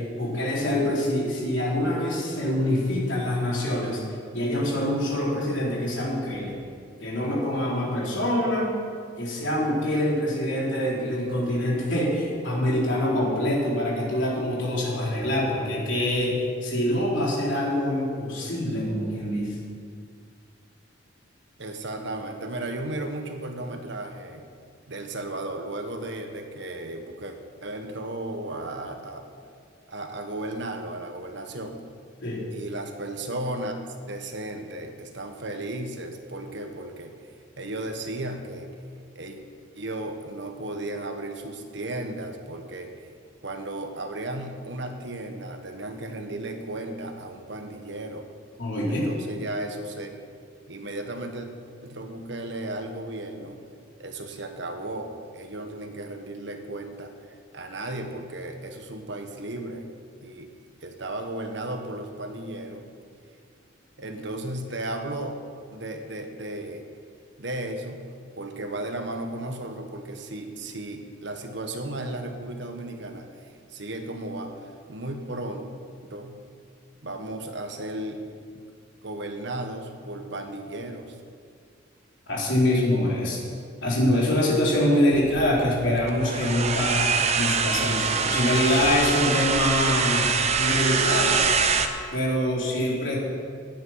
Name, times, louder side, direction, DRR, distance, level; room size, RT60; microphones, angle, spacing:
voice 1, 0.0-4.0 4.3-6.6 7.0-8.8 9.2-19.6 32.2-32.4 48.6-49.1 82.3-83.4 83.8-91.4 92.1-93.2, left 1 dB, 70° left, -3 dB, 3.8 m, -25 dB
voice 2, 21.6-24.4 24.9-29.3 29.9-31.8 32.5-33.8 34.1-37.1 37.6-38.7 39.1-39.4 39.7-42.9 43.4-48.3 48.9-50.1 50.7-51.5 51.8-53.6 54.0-57.1 57.5-59.9 60.2-60.5 60.8-62.9 64.0-65.4 65.7-66.8 67.4-68.0 68.4-73.3 73.7-74.5 74.9-75.6 76.1-76.4 77.0-78.3 78.5-78.7 79.0-81.2, right 1 dB, 60° right, 5 dB, 1.5 m, -35 dB
sound 1, 85.1-91.9, right 5 dB, 35° right, 0.8 m, -24 dB
17.5 x 9.4 x 5.8 m, 2.2 s
head